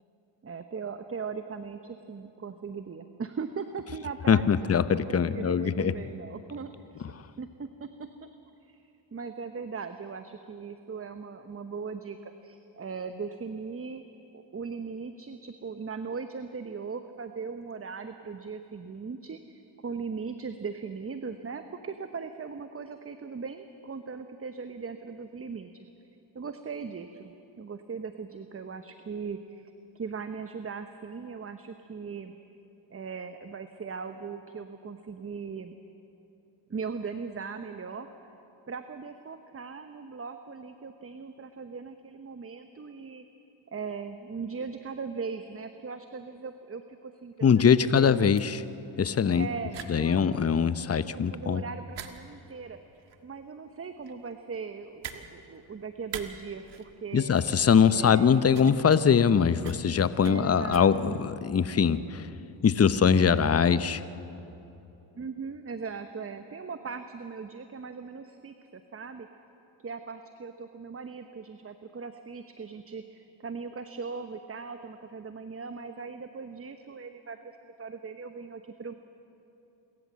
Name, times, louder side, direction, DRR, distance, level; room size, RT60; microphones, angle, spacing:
voice 1, 0.4-7.1 7.4-8.1 8.6-14.0 14.3-19.4 19.8-25.9 26.3-32.3 32.9-35.8 36.7-38.1 38.7-43.2 43.7-48.1 48.5-48.6 49.3-50.7 51.0-52.8 53.2-57.4 57.9-58.4 60.2-61.2 63.2-63.5 65.2-69.3 69.8-78.9, right 5 dB, 30° right, 9 dB, 1.0 m, -39 dB
voice 2, 4.3-5.9 47.4-48.6 49.0-49.5 49.9-51.6 57.1-62.3 62.6-64.0, left 7 dB, 30° left, 14 dB, 0.9 m, -22 dB
sound 1, 47.6-60.8, right 8 dB, 60° right, 1.7 m, -47 dB
27.0 x 14.0 x 7.6 m, 3.0 s
supercardioid pair, 65°, 47 cm